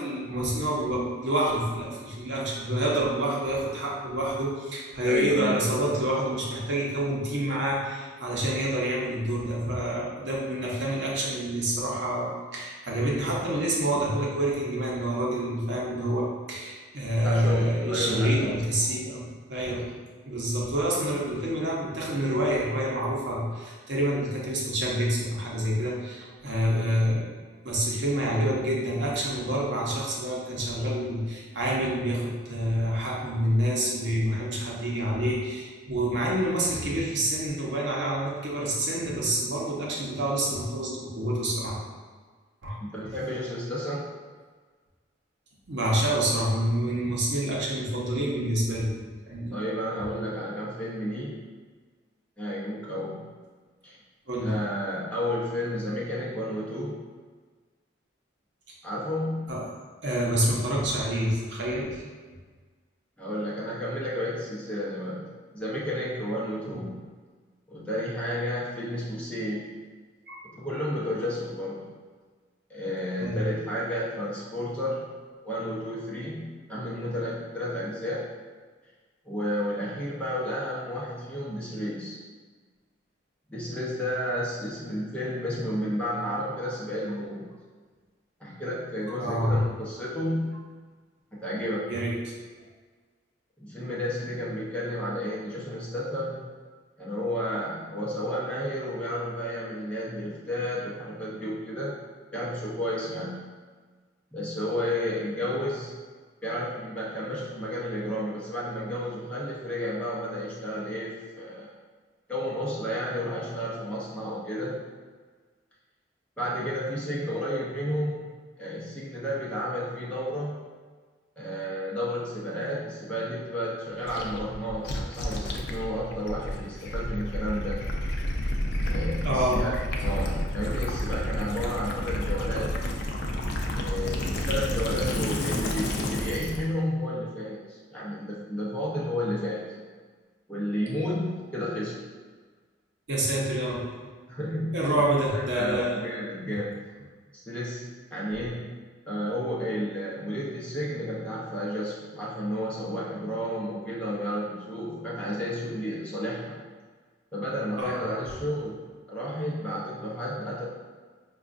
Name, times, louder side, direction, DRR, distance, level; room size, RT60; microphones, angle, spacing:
voice 1, 0.0-19.2 19.5-19.9 20.3-27.2 27.6-41.8 42.6-42.8 45.7-48.9 49.3-49.6 54.3-54.5 59.5-59.6 60.0-62.0 66.6-66.8 70.3-70.4 73.2-73.4 89.2-89.6 91.9-92.3 129.2-129.6 143.1-143.8 144.7-146.0 157.8-158.0, right 1 dB, 65° right, -4 dB, 0.7 m, -27 dB
voice 2, 5.0-5.7 17.2-18.6 42.8-44.1 49.5-51.4 52.4-53.3 53.8-54.0 54.4-57.0 58.8-59.5 63.2-65.3 65.5-67.0 67.7-69.7 70.4-71.9 72.7-75.1 75.4-78.3 79.2-82.2 83.5-87.5 88.4-90.6 91.3-91.9 93.6-96.4 97.0-101.9 102.3-103.4 104.3-105.9 106.4-111.7 112.3-114.8 116.4-118.3 118.6-120.6 121.4-127.8 128.8-129.7 130.0-132.7 133.7-139.8 140.5-142.0 144.3-144.8 145.3-146.7 147.3-147.8 148.1-148.7 149.1-156.6 157.3-158.8 159.1-160.7, equal, 5° left, -7 dB, 0.7 m, -32 dB
Gurgling / Liquid, 124.1-136.6, left 1 dB, 60° left, 0.4 m, -30 dB
4.9 x 2.3 x 2.5 m, 1.5 s
head